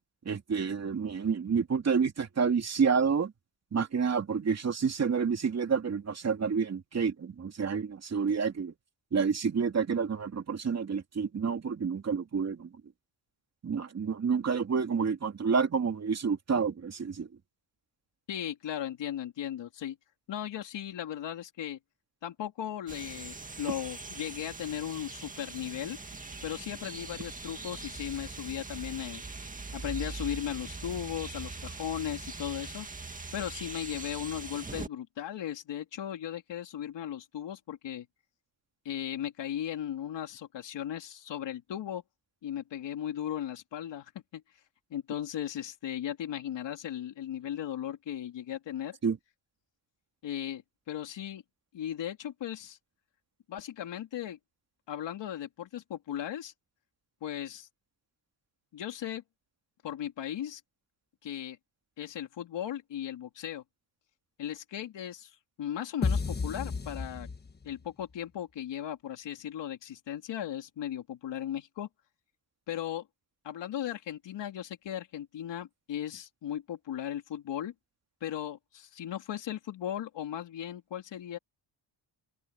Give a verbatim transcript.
Este, mi, mi, mi punto de vista está viciado, más que nada porque yo sí sé andar en bicicleta, pero no sé andar bien en skate. Entonces hay una seguridad que la bicicleta creo que me proporciona que el skate no, porque nunca lo pude como que, no, no- nunca lo pude como que controlar como me hubiese gustado, por así decirlo. Sí, claro, entiendo, entiendo. Sí. No, yo sí, la verdad es que tampoco le lo llegué a tener un super nivel, pero sí aprendí varios trucos y sí me subía también, eh, aprendí a subirme a los tubos, a los cajones y todo eso. Pero sí me llevé unos golpes brutales. De hecho, yo dejé de subirme a los tubos porque eh, me caí en unas ocasiones sobre el tubo y me pegué muy duro en la espalda. Entonces, este, ya te imaginarás el, el nivel de dolor que llegué a tener. Sí. Eh, pero sí, y de hecho, pues, básicamente, hablando de deportes populares, pues yo sé por mi país que es el fútbol y el boxeo. El skate es más o menos popular para el poco tiempo que lleva, por así decirlo, de existencia, es medio popular en México. Pero hablando de Argentina, yo sé que Argentina es muy popular el fútbol, pero si no fuese el fútbol, o más bien, ¿cuál sería?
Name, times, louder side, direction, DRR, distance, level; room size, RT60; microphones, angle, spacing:
voice 1, 0.2-3.3 3.7-8.7 9.1-12.7 13.6-17.3 49.0-49.2, right 6 dB, 35° right, 3.1 m, -29 dB
voice 2, 18.3-20.0 20.3-21.8 22.2-26.0 26.4-29.2 29.7-32.9 33.3-38.1 38.8-42.0 42.4-44.4 44.9-49.0 50.2-50.6 50.9-51.4 51.7-52.8 53.5-54.4 54.9-56.5 57.2-57.7 58.7-59.2 59.8-60.6 61.2-61.6 62.0-63.6 64.4-67.3 67.6-71.9 72.7-73.1 73.4-77.7 78.2-81.4, left 10 dB, 65° left, 3.1 m, -37 dB
sound 1, 22.9-34.9, right 3 dB, 15° right, 2.0 m, -42 dB
sound 2, 66.0-67.8, left 4 dB, 20° left, 1.5 m, -32 dB
open air
cardioid pair, 140°, 45 cm